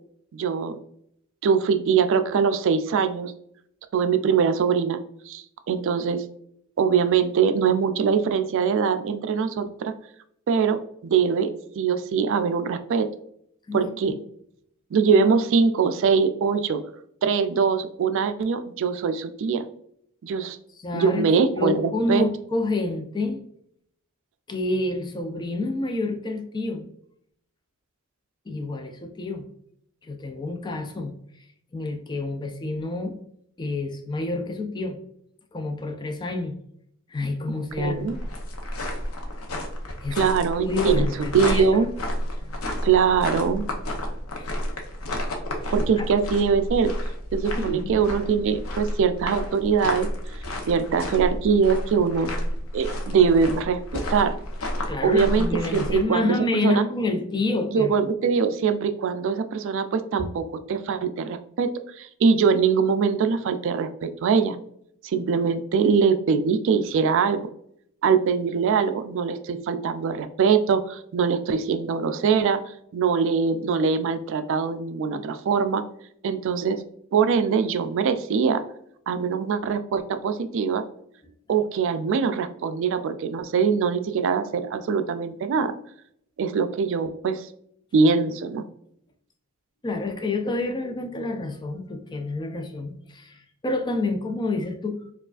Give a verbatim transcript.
Yo, yo fui tía creo que a los seis años, tuve mi primera sobrina, entonces obviamente no es mucha la diferencia de edad entre nosotras, pero debe sí o sí haber un respeto, porque nos llevemos cinco, seis, ocho, tres, dos, un año, yo soy su tía, yo, s- yo ¿Sabes? merezco el Yo respeto. conozco gente que el sobrino es mayor que el tío, y igual es su tío. Yo tengo un caso en el que un vecino es mayor que su tío, como por tres años. Ay, cómo Ok, se harta. Eso es claro, y tienen horrible. su tío, claro, porque es que así debe ser. Se supone que uno tiene pues ciertas autoridades, ciertas jerarquías que uno eh, debe respetar. Claro, Obviamente también hay que siempre y ser más cuando esa amena persona, con el tío, yo pero vuelvo y te digo, siempre y cuando esa persona pues tampoco te falte respeto. Y yo en ningún momento le falté respeto a ella. Simplemente le pedí que hiciera algo. Al pedirle algo, no le estoy faltando de respeto, no le estoy siendo grosera, no le, no le he maltratado de ninguna otra forma. Entonces, por ende, yo merecía al menos una respuesta positiva o que al menos respondiera, porque no sé, no ni siquiera hacer absolutamente nada. Es lo que yo pues pienso, ¿no? claro, es que yo te doy realmente la razón, tú tienes la razón. Pero también, como dices tú,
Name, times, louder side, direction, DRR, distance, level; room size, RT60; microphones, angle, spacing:
voice 1, 0.3-0.8 1.4-3.3 3.9-5.0 5.3-6.2 6.8-9.9 10.5-11.5 11.8-13.1 13.7-14.2 14.9-16.8 17.2-19.6 20.2-20.6 20.9-22.3 37.8-38.2 40.1-41.1 41.3-41.9 42.8-43.7 45.7-46.9 47.3-50.1 50.7-52.3 52.7-54.4 55.0-55.5 55.7-56.9 57.7-61.7 62.0-64.6 65.0-67.4 68.0-72.6 72.9-75.8 76.2-76.8 77.1-78.6 79.1-80.8 81.5-85.7 86.4-87.5 87.9-88.6, right 6 dB, 65° right, 10 dB, 0.3 m, -22 dB
voice 2, 13.7-14.2 20.8-21.2 21.6-23.4 24.5-26.9 28.5-29.5 30.0-31.1 31.7-33.1 33.6-35.0 35.5-36.6 37.1-38.2 40.0-40.2 40.6-41.8 42.4-42.6 44.4-44.5 45.6-45.7 46.0-46.1 47.6-47.9 54.9-57.9 89.8-95.1, left 2 dB, 20° left, 5 dB, 0.4 m, -28 dB
sound 1, 37.7-56.0, left 1 dB, 75° left, 0.7 m, -31 dB
4.6 x 2.4 x 2.4 m, 0.71 s
head